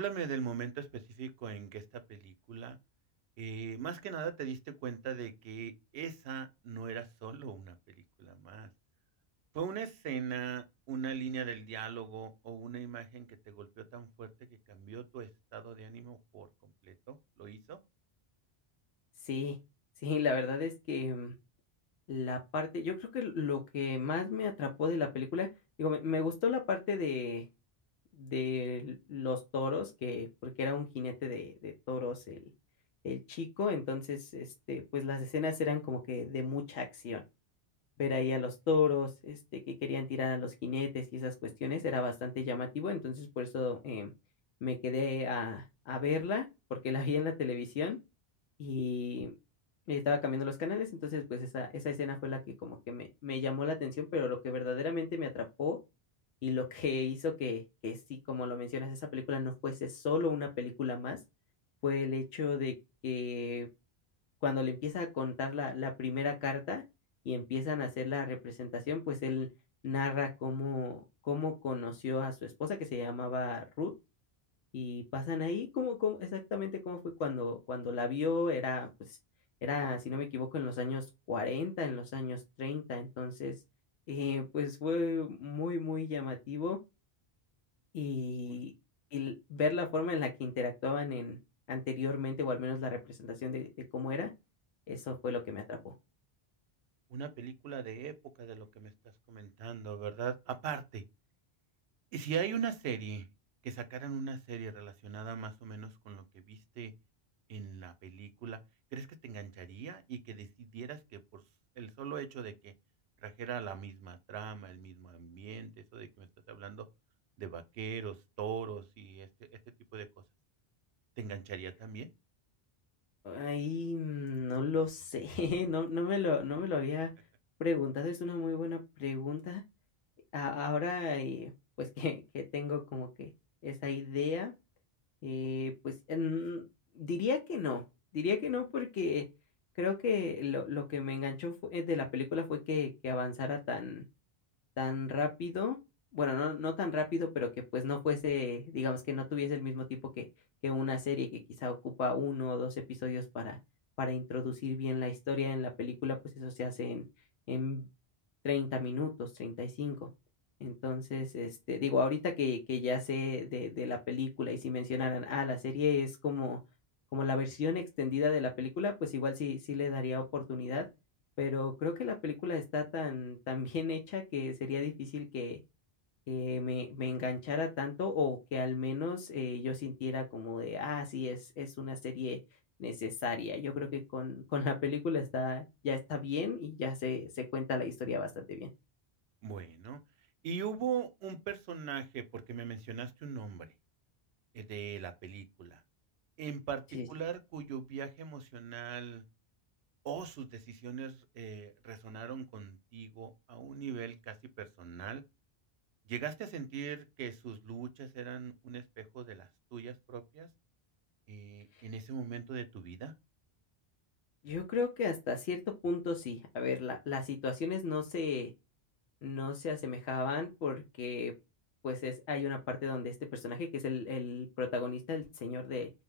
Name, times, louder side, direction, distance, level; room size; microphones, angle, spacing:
voice 1, 0.0-2.8 3.4-7.8 8.2-8.7 9.5-14.3 14.7-17.8 88.5-88.6 95.3-95.4 97.1-98.9 99.3-101.0 102.1-103.3 103.6-106.9 107.5-108.6 108.9-111.4 111.8-112.7 113.2-116.9 117.4-119.5 119.9-120.1 121.2-122.1 189.4-190.0 190.4-193.7 194.5-195.8 196.4-199.2 200.0-205.2 206.1-210.5 211.3-213.1, right 7 dB, 85° right, 0.8 m, -41 dB
voice 2, 19.2-19.6 20.0-21.3 22.1-25.5 25.8-27.4 28.2-32.4 33.0-37.2 38.0-44.1 44.6-48.0 48.6-49.3 49.9-55.8 56.4-61.2 61.8-62.7 63.0-63.7 64.4-66.8 67.3-69.5 69.8-73.9 74.7-79.2 79.6-83.5 84.1-86.8 87.9-88.7 89.1-91.4 91.7-94.3 94.9-95.9 123.2-127.1 127.6-129.6 130.3-131.5 131.8-133.3 133.6-134.5 135.2-136.7 136.9-137.8 138.1-139.2 139.8-144.0 144.8-145.8 146.1-150.3 150.6-153.6 154.0-157.0 157.5-157.9 158.4-160.1 160.6-166.6 167.1-170.8 171.4-175.6 176.3-182.4 182.8-188.7 196.9-197.1 214.4-218.5 219.2-221.3 221.8-225.9, left 5 dB, 85° left, 0.8 m, -34 dB
2.6 x 2.1 x 3.2 m
omnidirectional pair, 1.1 m